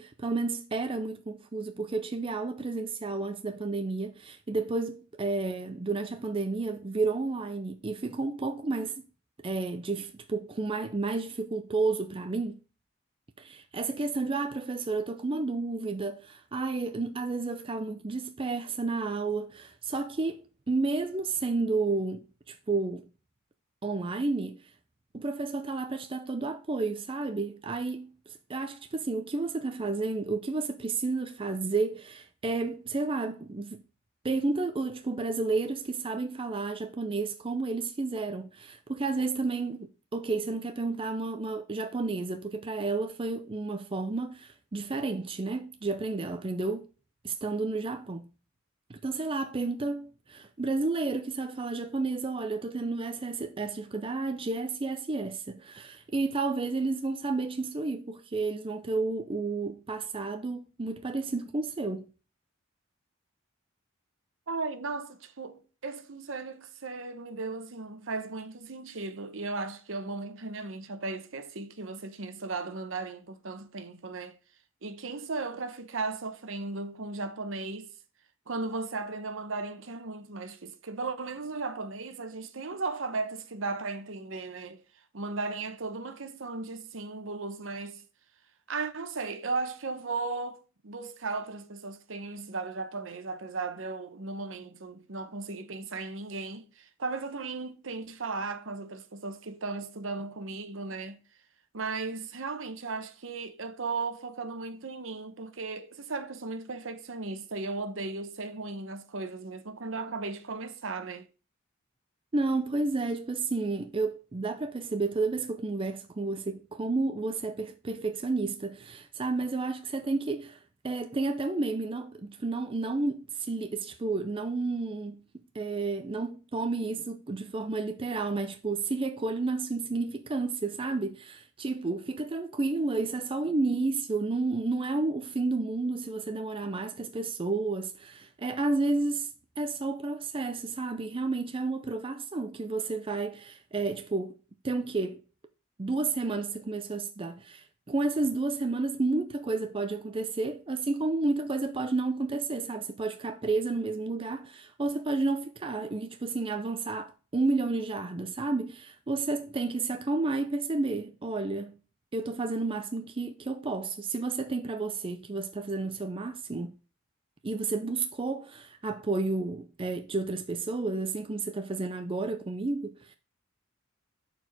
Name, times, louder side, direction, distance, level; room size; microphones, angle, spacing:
voice 1, 0.0-9.0 9.4-12.6 13.4-20.4 20.7-23.0 23.8-24.6 25.1-28.1 28.5-33.8 34.2-46.9 47.2-48.3 48.9-62.1 112.3-120.6 120.8-125.2 125.5-139.3 139.6-144.4 144.6-145.2 145.8-161.7 162.1-166.7 167.4-173.1, right 3 dB, 25° right, 0.5 m, -31 dB
voice 2, 64.5-74.4 74.8-77.9 78.5-84.8 85.1-88.0 88.7-101.2 101.7-111.3, right 3 dB, 70° right, 0.9 m, -36 dB
6.5 x 4.6 x 4.1 m
head